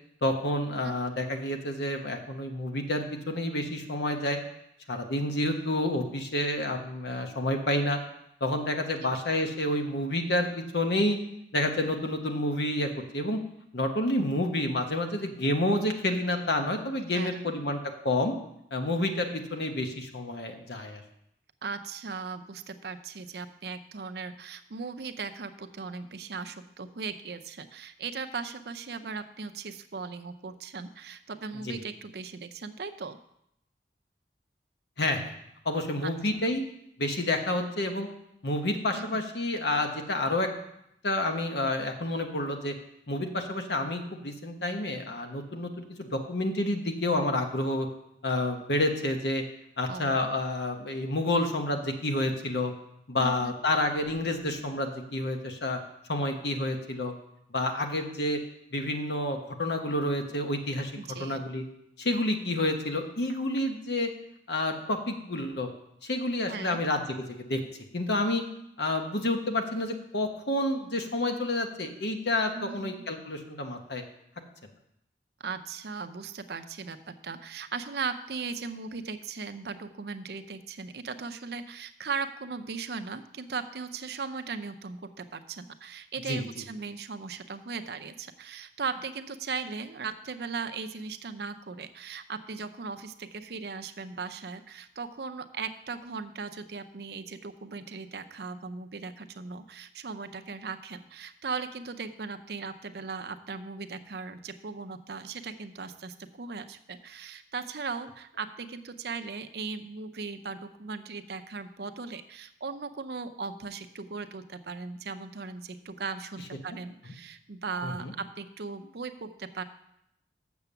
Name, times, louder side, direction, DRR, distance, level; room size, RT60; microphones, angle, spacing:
voice 1, 0.2-4.4 4.9-8.0 8.4-11.2 11.5-13.4 13.7-18.3 18.7-21.0 31.6-31.8 35.0-35.3 35.6-36.6 37.0-38.1 38.4-40.5 41.0-42.7 43.1-47.9 48.2-49.4 49.8-52.7 53.1-55.8 56.1-57.1 57.5-58.4 58.7-60.9 61.2-61.6 62.0-64.1 64.5-65.7 66.0-67.6 67.9-68.4 68.8-74.0 86.3-86.4 117.8-118.1, left 1 dB, 75° left, 4 dB, 1.2 m, -29 dB
voice 2, 21.6-33.2 36.0-36.1 36.4-36.5 38.9-39.2 49.9-50.2 53.2-53.5 60.9-61.4 66.5-66.8 72.5-73.0 75.4-119.6, right 4 dB, 70° right, 8 dB, 0.6 m, -38 dB
7.1 x 6.8 x 6.9 m, 0.78 s
head